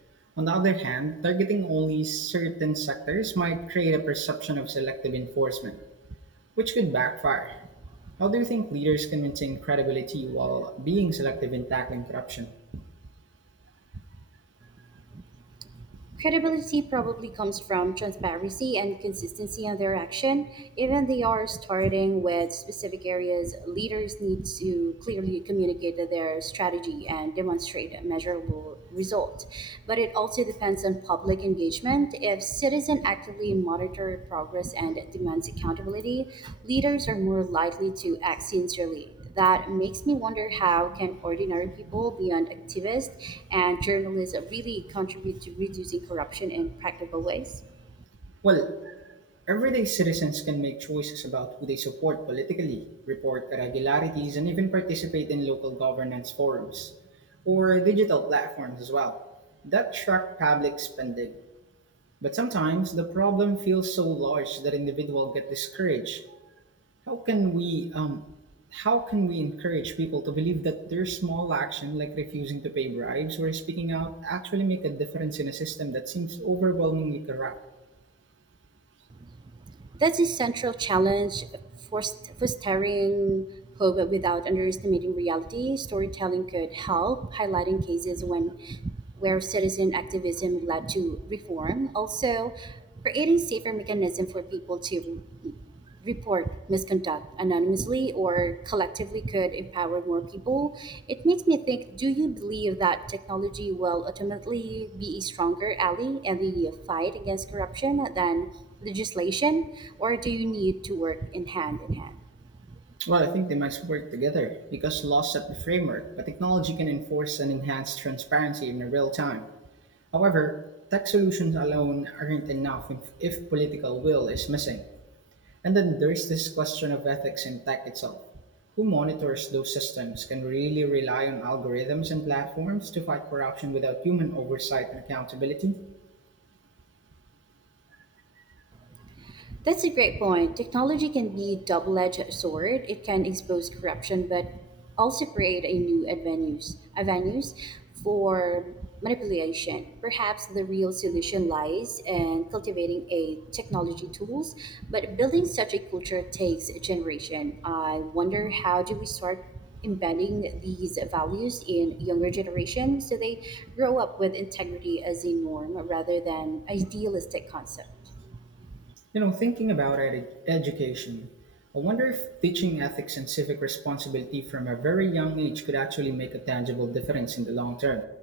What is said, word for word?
On the other hand, targeting only certain sectors might create a perception of selective enforcement, which could backfire. How do you think leaders can maintain credibility while being selective in tackling corruption? Credibility probably comes from transparency and consistency on their action. Even they are starting with specific areas, leaders need to clearly communicate their strategy and demonstrate measurable results. But it also depends on public engagement. If citizens actively monitor progress and demands accountability, leaders are more likely to act sincerely. That makes me wonder, how can ordinary people beyond activists and journalists really contribute to reducing corruption in practical ways? Well, everyday citizens can make choices about who they support politically, report irregularities, and even participate in local governance forums or digital platforms as well that track public spending. But sometimes the problem feels so large that individuals get discouraged. How can we um, how can we encourage people to believe that their small action, like refusing to pay bribes or speaking out, actually make a difference in a system that seems overwhelmingly corrupt? That's a central challenge, forst- fostering hope without underestimating reality. Storytelling could help, highlighting cases when where citizen activism led to reform. Also, creating safer mechanism for people to report misconduct anonymously or collectively could empower more people. It makes me think, do you believe that technology will ultimately be a stronger ally in the fight against corruption than legislation, or do you need to work in hand in hand? Well, I think they must work together because laws set the framework, but technology can enforce and enhance transparency in real time. However, tech solutions alone aren't enough if, if political will is missing. And then there's this question of ethics in tech itself. Who monitors those systems? Can we really rely on algorithms and platforms to fight corruption without human oversight and accountability? That's a great point. Technology can be a double-edged sword. It can expose corruption, but also create a new avenues, avenues for manipulation. Perhaps the real solution lies in cultivating a technology tools, but building such a culture takes a generation. I wonder, how do we start embedding these values in younger generations so they grow up with integrity as a norm rather than idealistic concept? You know, thinking about ed- education, I wonder if teaching ethics and civic responsibility from a very young age could actually make a tangible difference in the long term.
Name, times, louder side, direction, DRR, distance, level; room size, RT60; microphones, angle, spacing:
voice 1, 0.4-5.8 6.6-7.6 8.2-12.5 44.9-45.0 48.4-48.9 49.5-52.8 53.1-56.9 57.5-59.1 59.6-61.3 62.2-66.4 67.1-68.2 68.7-77.5 113.0-119.4 120.1-120.5 120.9-124.8 125.6-128.2 128.8-135.8 153.7-153.9 169.1-171.3 171.7-178.0, right 3 dB, 80° right, 12 dB, 0.8 m, -27 dB
voice 2, 16.2-47.5 79.2-79.3 79.9-81.5 81.9-83.5 83.8-88.9 89.2-95.5 96.0-108.5 108.8-112.2 139.2-144.5 145.0-148.8 149.0-159.4 159.8-167.9 168.3-168.4, right 3 dB, 25° right, 13 dB, 0.3 m, -28 dB
18.0 x 10.0 x 4.7 m, 1.2 s
head